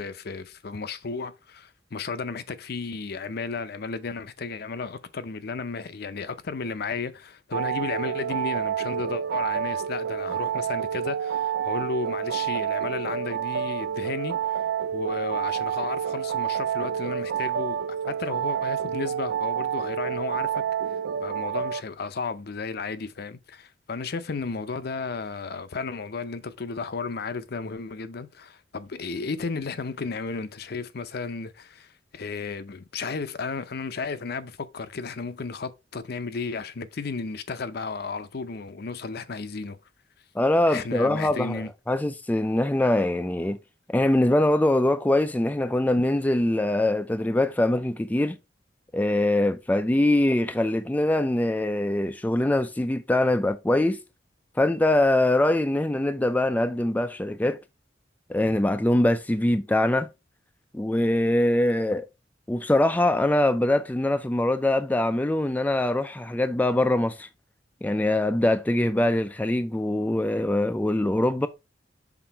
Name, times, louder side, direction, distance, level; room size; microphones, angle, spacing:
voice 1, 0.0-14.4 14.9-20.6 21.2-39.8 40.7-41.7, left 4 dB, 60° left, 0.6 m, -33 dB
sound 1, 7.5-21.8, right 9 dB, 80° right, 0.3 m, -28 dB
voice 2, 40.4-43.6 43.9-48.4 48.9-54.0 54.6-57.6 58.3-60.1 60.7-62.1 62.5-67.3 67.8-71.5, left 1 dB, 10° left, 0.3 m, -23 dB
6.0 x 3.7 x 4.4 m
head